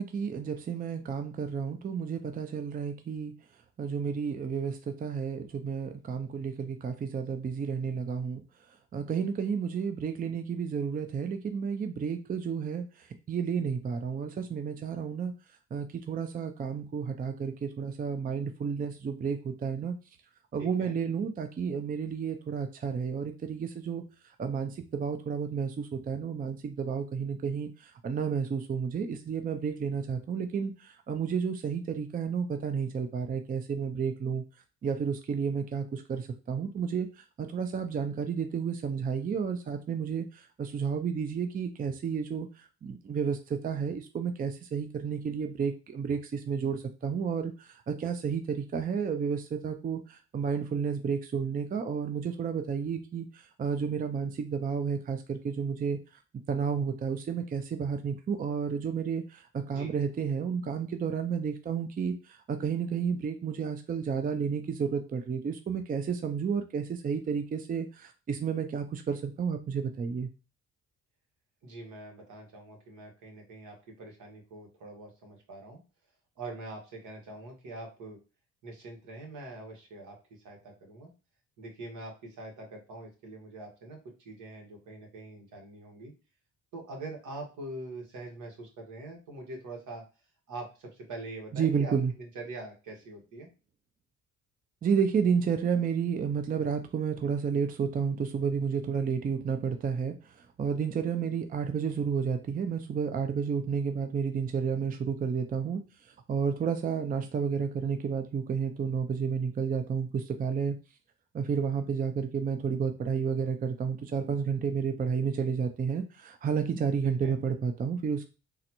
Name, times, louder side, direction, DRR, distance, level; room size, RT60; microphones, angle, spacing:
voice 1, 0.0-3.3 3.8-8.4 8.9-15.3 15.7-19.9 20.5-24.0 24.4-34.4 34.8-56.0 56.5-70.3 91.5-92.1 94.8-105.8 106.3-110.8 111.3-118.3, right 6 dB, 30° right, 7 dB, 0.4 m, -31 dB
voice 2, 20.6-20.9 59.7-59.9 71.6-75.8 76.4-78.2 78.6-81.1 81.6-86.1 86.7-90.0 90.5-93.5 117.2-117.3, right 2 dB, 75° right, 1 dB, 1.3 m, -44 dB
3.8 x 2.2 x 2.9 m, 0.31 s
cardioid pair, 90°, 30 cm